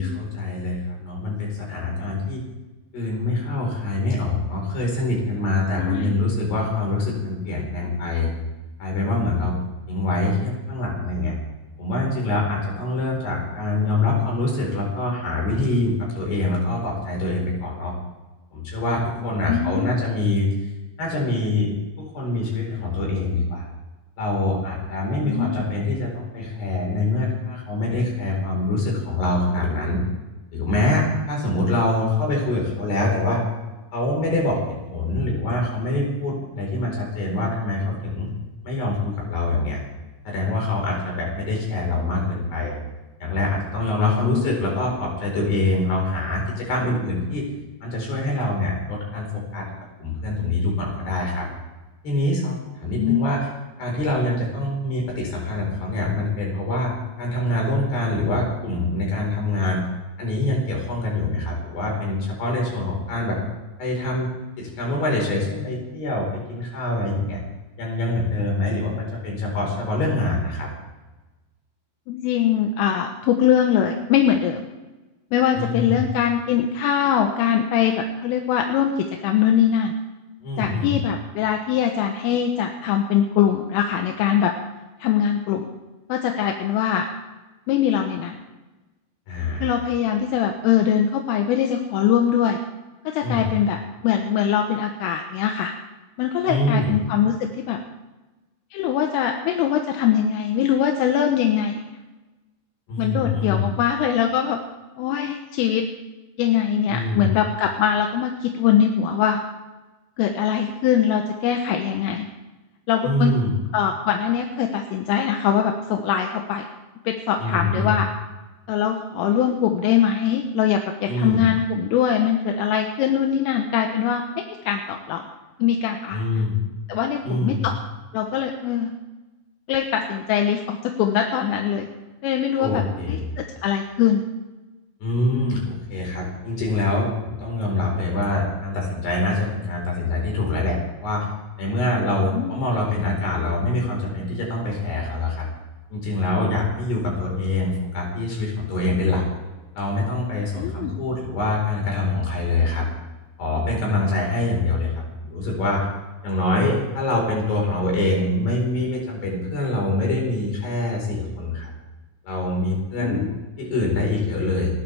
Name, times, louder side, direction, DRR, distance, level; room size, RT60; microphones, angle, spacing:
voice 1, 0.0-2.4 2.9-8.3 8.8-9.6 9.9-11.3 11.8-18.0 18.5-20.5 21.0-21.7 22.0-23.7 24.2-30.0 30.5-33.4 33.9-38.3 38.6-39.8 40.3-42.7 43.2-47.5 47.8-49.7 50.0-51.5 52.0-53.4 53.8-59.8 60.2-63.4 63.8-64.3 64.6-67.4 67.8-70.7 75.6-76.0 80.4-81.0 89.3-89.7 93.2-93.5 96.4-96.9 102.9-103.7 106.9-107.3 113.0-113.5 117.4-118.0 121.1-121.5 126.1-126.6 127.2-127.7 132.6-133.2 135.0-141.3 141.6-145.5 145.9-149.2 149.7-152.9 153.4-155.9 156.2-161.7 162.2-163.2 163.6-164.7, left 2 dB, 55° left, -1 dB, 6.4 m, -24 dB
voice 2, 5.8-6.2 19.5-20.0 25.2-25.6 44.3-44.6 53.0-53.3 72.1-74.7 75.3-80.0 80.6-84.5 85.0-85.7 86.1-87.1 87.7-88.4 89.6-92.6 93.1-95.7 96.2-97.8 98.7-101.8 103.0-104.6 105.0-105.9 106.4-109.4 110.2-112.3 112.9-113.4 113.7-116.7 117.1-118.1 118.7-125.2 125.6-126.4 126.9-127.7 128.1-128.9 129.7-131.9 132.2-134.3 135.3-135.6 142.3-142.6 150.6-150.9 163.0-163.4, left 9 dB, 85° left, 3 dB, 3.6 m, -22 dB
29.5 x 12.5 x 3.5 m, 1.1 s
omnidirectional pair, 5.8 m